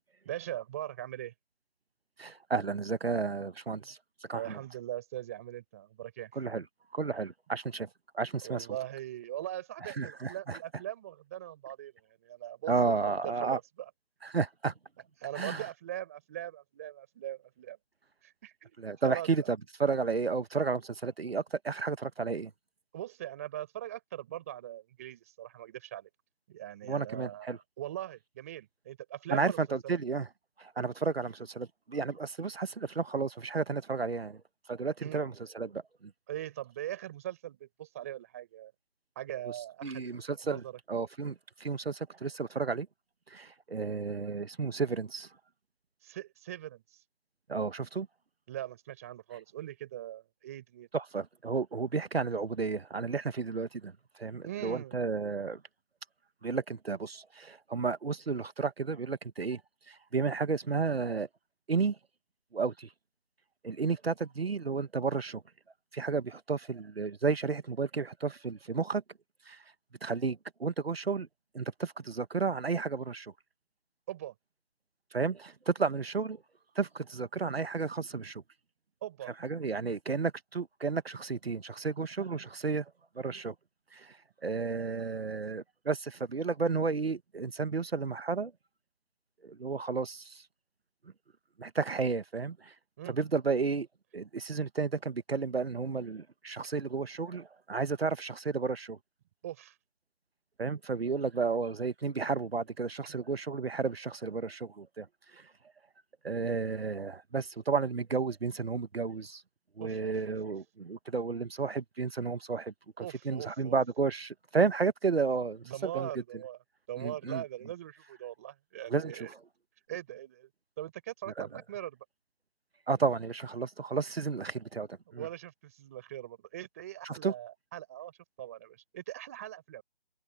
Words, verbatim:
باشا اخبارك عامل ايه؟ أهلًا، إزيك يا باشمهندس، إزيك يا آه، محمود؟ الحمد لله يا استاذي، عامل إيه انت اخبارك ايه؟ كله حلو، كله حلو، عاش من شافك، عاش من سمع والله صوتك. والله يا صاحبي احنا الافلام الافلام واخدانا من بعضينا يعني انا بص انا قلت آه، آه، خلاص بقى. انا مقضي افلام افلام افلام افلام افلام لأ، طب احكِ خلاص لي، بقى. طب بتتفرج على إيه أو بتتفرج على مسلسلات إيه؟ أكتر آخر حاجة اتفرجت عليها إيه؟ بص يعني انا بتفرج اكتر برضه على انجليزي الصراحه ما اكدبش عليك. يعني وأنا كمان، انا حلو. والله جميل انت أنا افلام ولا عارف ما أنت قُلت مسلسلات؟ لي آه، أنا باتفرج على مسلسلات، يعني أصل بُص حاسس الأفلام خلاص ما فيش حاجة تانية أتفرج عليها يعني، فدلوقتي متابع امم مسلسلات بقى. إمم. ايه طب ايه اخر مسلسل بتبص عليه ولا حاجه؟ حاجه بُص اخدت في مسلسل نظرك؟ آه، في م في مسلسل كنت لسه باتفرج عليه آآ، اسمه Severance. سيفرنس. آه، شُفته؟ لا ما سمعتش عنه خالص قول لي كده ايه دنيته؟ تحفة، هو هو بيحكي عن العبودية، عن اللي إحنا فيه دلوقتي ده، فاهم؟ اللي هو أنت امم بيقول لك أنت بُص، هم وصلوا لاختراع كده بيقول لك أنت إيه، بيعمل حاجة اسمها إني وأوتي. الإني بتاعتك دي اللي هو أنت برّه الشغل، في حاجة بيحطها في ال زي شريحة موبايل كده بيحطها في ال في مخّك، بتخلّيك وأنت جوّه الشغل أنت بتفقد الذاكرة عن أي حاجة برّه الشغل، اوبا فاهم؟ تطلع من الشغل تفقد الذاكرة عن أي حاجة خاصة بالشغل، اوبا. فاهم حاجة؟ يعني كإنّك تو كإنّك شخصيتين، شخصية جوّه الشغل وشخصية برّه الشغل. آآ، بس فبيقول لك بقى إن هو إيه، الإنسان بيوصل لمرحلة اللي هو خلاص محتاج حياة، فاهم؟ امم فبيفضل بقى إيه، السيزون التاني ده كان بيتكلم بقى إن هم الشخصية اللي جوه الشغل عايزة تعرف الشخصية اللي بره الشغل، اوف. فاهم؟ فبيقول لك بقى آه زي اتنين بيحاربوا بعض كده، الشخص اللي جوه الشغل بيحارب الشخص اللي بره الشغل وبتاع. آآ بس وطبعًا اللي متجوز بينسى إن هو متجوز و اوف اوف اوف اوف وكده، واللي مصاحب بينسى إن هو مصاحب، وكان في اوف اتنين اوف مصاحبين بعض اوف. جوه الش فاهم؟ حاجات كده آه، مسلسل جامد دمار جدًا. دمار إمم، دمار، لا إمم، ده انا إمم، لازم اشوفه ده والله يعني. لازم تشوفه. ايه ده ايه ده إيه ده؟ طب انت كده لا، اتفرجت لا، على بلاك لا. ميرور بقى؟ آه طبعًا يا باشا خلّصته، خلّصت السيزون الأخير بتاعه ده. إمم. وانا شفت السيزون الاخير برضه. ايه انت ايه شُفته؟ احلى حلقه؟ اه شفت طبعا يا باشا. انت احلى حلقه في العموم؟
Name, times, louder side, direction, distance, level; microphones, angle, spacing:
voice 1, 0.2-1.3 3.7-3.9 4.3-6.3 8.4-13.9 15.2-17.8 18.2-19.5 22.9-26.1 26.5-30.0 35.0-35.2 36.3-38.7 39.1-40.1 40.4-40.8 46.0-47.0 48.5-50.9 54.4-55.0 74.1-74.3 79.0-79.3 93.0-93.2 99.4-99.8 103.1-103.2 109.8-110.4 113.0-113.8 115.6-116.6 116.9-119.3 119.9-120.5 120.8-122.0 125.1-129.8, right 13 dB, 15° right, 4.6 m, -41 dB
voice 2, 2.2-4.6 6.4-6.6 6.9-7.9 8.1-8.7 9.8-10.6 12.7-13.6 14.2-14.7 15.3-15.6 18.8-22.5 26.9-27.6 29.3-30.3 30.6-34.4 34.7-35.8 39.8-40.6 40.9-42.9 43.3-45.3 47.5-48.1 50.9-55.6 56.4-59.6 59.9-61.3 61.7-62.0 62.5-62.9 63.6-65.4 65.9-69.0 69.4-69.6 70.0-71.3 71.5-73.3 75.1-76.4 76.7-78.4 79.4-82.9 83.2-83.5 83.9-84.2 84.4-88.5 89.4-90.5 91.6-92.7 93.1-93.9 94.1-99.0 100.6-105.1 105.3-105.5 106.2-109.4 109.8-116.1 117.0-117.4 118.9-119.4 121.4-121.5 122.9-125.3 127.0-127.3, right 4 dB, 75° right, 1.3 m, -32 dB
figure-of-eight pair, 175°, 30 cm